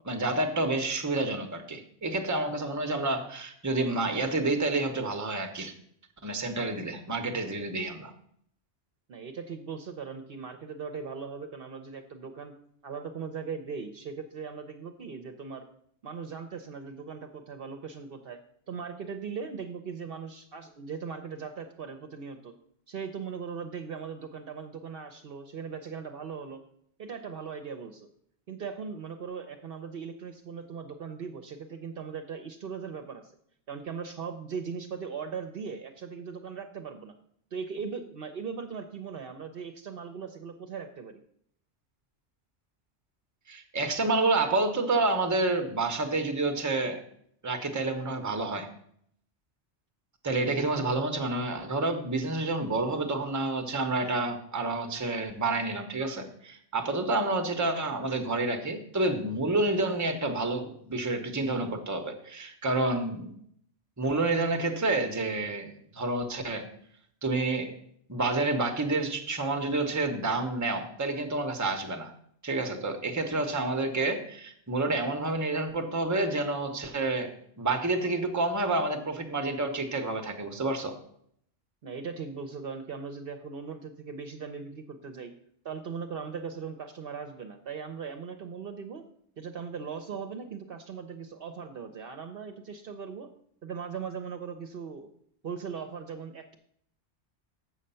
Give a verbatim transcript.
মানে যাতায়াতটাও বেশ সুবিধাজনক আর কি। এক্ষেত্রে আমার কাছে মনে হয় যে আমরা যদি মা- ইয়াতে দিই তাহলে সবচেয়ে ভালো হয় আর কি, মানে সেন্টারে দিলে, মার্কেটে যদি দিই আমরা। না, এটা ঠিক বলছো। কারণ কি, মার্কেটে দেওয়াটাই ভালো হবে। কারণ আমরা যদি একটা দোকান আলাদা কোনো জায়গায় দেই, সেক্ষেত্রে আমরা দেখবো কি যে তোমার মানুষ জানতেছে না যে দোকানটা কোথায় বা লোকেশন কোথায়। তো মার্কেটে দিলে দেখবো কি যে মানুষ আস- যেহেতু মার্কেটে যাতায়াত করে প্রতিনিয়ত, সেই তো মনে করো ওরা দেখবে আমাদের দোকানটা, আমাদের দোকানে আসলো, সেখানে বেচাকেনাটা ভালো হলো। এটা একটা ভালো আইডিয়া বলছো। কিন্তু এখন মনে করো, এখন আমরা যে ইলেকট্রনিক্স পণ্য তোমার দোকান দিব, সেক্ষেত্রে কিন্তু আমাদের একটা স্টোরেজের ব্যাপার আছে। কারণ কি, আমরা সব যে জিনিসপাতি অর্ডার দিয়ে একসাথে কিন্তু দোকান রাখতে পারবো না। তো এই এই ব্যাপ- মা- এই ব্যাপারে তোমার কি মনে হয়, আমরা যে এক্সট্রা মালগুলো আছে সেগুলো কোথায় রাখতে পারি? এক্সট্রা মালগুলো আপাতত তো আমাদের বাসাতে যদি হচ্ছে রাখি তাহলে মনে হয় ভালো হয়। তাহলে এটা কি তোমার কাছে ভালো হচ্ছে? মানে ধরো বিজনেস যখন বড় হবে তখন না হয় হচ্ছে আমরা এটা আরো হচ্ছে বাড়াই নিলাম, ঠিক আছে। আপাতত আমরা হচ্ছে এটা আমাদের ঘরে রাখি, তবে মূল্য নির্ধারণ নিয়ে একটা ভালো বিষয় একটু চিন্তা ভাবনা করতে হবে। কারণ মূল্য নির্ধারণের ক্ষেত্রে যে ধরো হচ্ছে তুমি বাজারে বাকিদের সমান যদি হচ্ছে দাম নেও তাহলে কিন্তু তোমার কাছে আসবে না, ঠিক আছে। তো এক্ষেত্রে হচ্ছে আমাদেরকে মূল্যটা এমন ভাবে নির্ধারণ করতে হবে যেন হচ্ছে বাকিদের থেকে একটু কম হয় বা আমাদের প্রফিট মার্জিনটাও ঠিকঠাক ভাবে থাকে, বুঝতে পারছো? না, এটা ঠিক বলছো। কারণ কি, আমরা যদি এখন অন্যদের থেকে বেশি দামে বিক্রি করতে যাই, তাহলে তো মনে করো আমাদের কাছে এরকম কাস্টমার আসবে না। তাই আমরা এমন একটা মূল্য দিব যেটাতে আমাদের লসও হবে না, কিন্তু কাস্টমারদের কিছু অফার দেওয়া যায়। আর আমরা এটা চেষ্টা করব যাতে মাঝে মাঝে মনে করো কিছু হোলসেল অফার, যেমন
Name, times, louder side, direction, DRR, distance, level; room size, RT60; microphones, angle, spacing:
voice 1, 0.0-5.7 6.2-8.1 43.5-47.0 47.4-48.7 50.2-63.3 64.0-66.6 67.2-67.7 68.1-72.1 72.4-77.3 77.6-80.9, right 2 dB, 15° right, 6 dB, 0.8 m, -29 dB
voice 2, 9.1-12.5 12.8-15.7 16.0-18.4 18.7-22.5 22.9-26.6 27.0-28.1 28.5-33.3 33.7-37.1 37.5-41.2 50.4-50.8 81.8-85.3 85.6-89.0 89.4-93.3 93.6-95.1 95.4-96.6, right 6 dB, 60° right, 6 dB, 0.8 m, -39 dB
7.3 x 6.4 x 5.5 m, 0.67 s
omnidirectional pair, 1.2 m